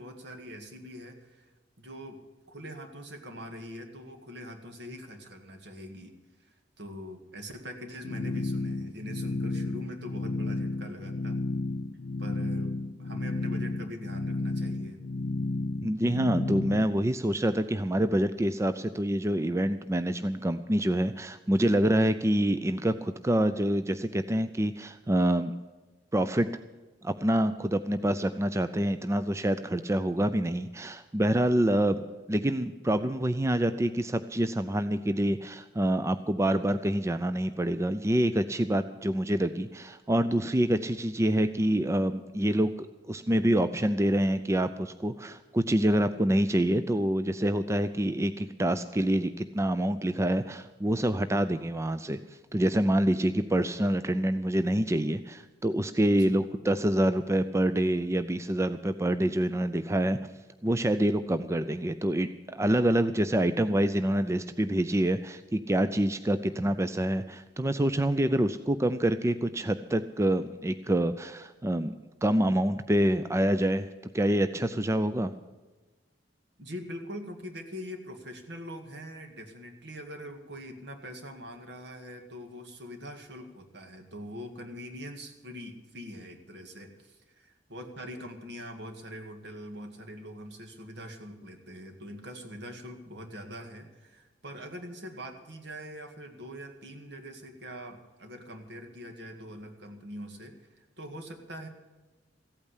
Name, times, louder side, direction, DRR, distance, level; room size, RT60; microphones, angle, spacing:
voice 1, 0.0-1.5 1.8-2.2 2.5-6.1 6.4-6.5 6.8-11.4 12.2-12.7 13.0-15.0 56.1-56.4 76.6-101.7, equal, 70° right, 5 dB, 2.1 m, -43 dB
sound 1, 8.0-16.9, left 2 dB, 50° left, 0.5 m, -32 dB
voice 2, 15.8-25.5 26.1-26.5 27.0-32.0 32.3-52.2 52.5-60.2 60.6-71.9 72.2-73.9 74.1-75.3, right 1 dB, 15° right, 11 dB, 0.5 m, -26 dB
15.0 x 8.8 x 8.2 m, 1.2 s
head